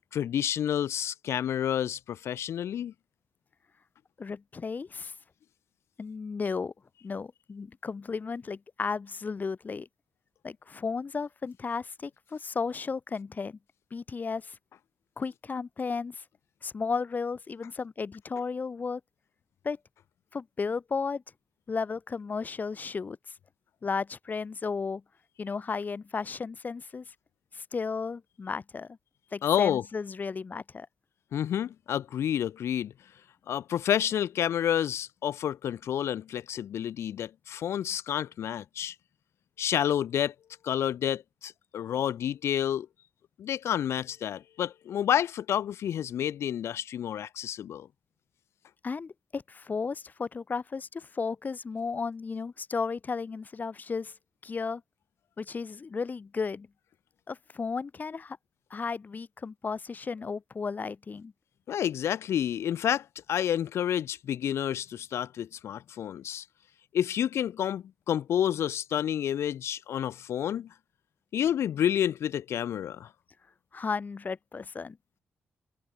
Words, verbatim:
traditional s- cameras professionally? Replace? No, no. Compliment, like, absolutely. Like, phones are fantastic for social content, B T S, quick campaigns, small reels, even some editorial work. But for billboard level commercial shoots, large prints, or you know high end fashion senses still matter. Like, Oh, senses really matter. mm-hmm. Agreed, agreed. Uh, professional cameras offer control and flexibility that phones can't match. Shallow depth, color depth, raw detail, they can't match that. But mobile photography has made the industry more accessible. And it forced photographers to focus more on you know storytelling instead of just gear, which is really good. A phone can h- hide weak composition or poor lighting. Yeah, exactly. In fact, I encourage beginners to start with smartphones. If you can com- compose a stunning image on a phone, you'll be brilliant with a camera. one hundred percent.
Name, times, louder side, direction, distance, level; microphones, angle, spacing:
voice 1, 0.1-2.9 29.4-29.8 31.3-32.9 33.5-38.9 39.6-40.3 40.6-42.9 43.4-47.9 61.7-66.4 66.9-70.7 71.3-73.1, left 10 dB, 75° left, 0.8 m, -29 dB
voice 2, 4.2-5.1 6.0-6.7 7.0-9.9 10.4-13.6 13.9-14.6 15.2-16.2 16.6-19.0 19.6-19.8 20.3-21.2 21.7-23.2 23.8-25.0 25.4-27.1 27.5-29.0 29.3-30.9 48.8-54.1 54.4-54.8 55.4-56.7 57.3-58.4 58.7-61.3 73.7-75.0, left 5 dB, 40° left, 0.9 m, -34 dB
cardioid pair, 75°, 5 cm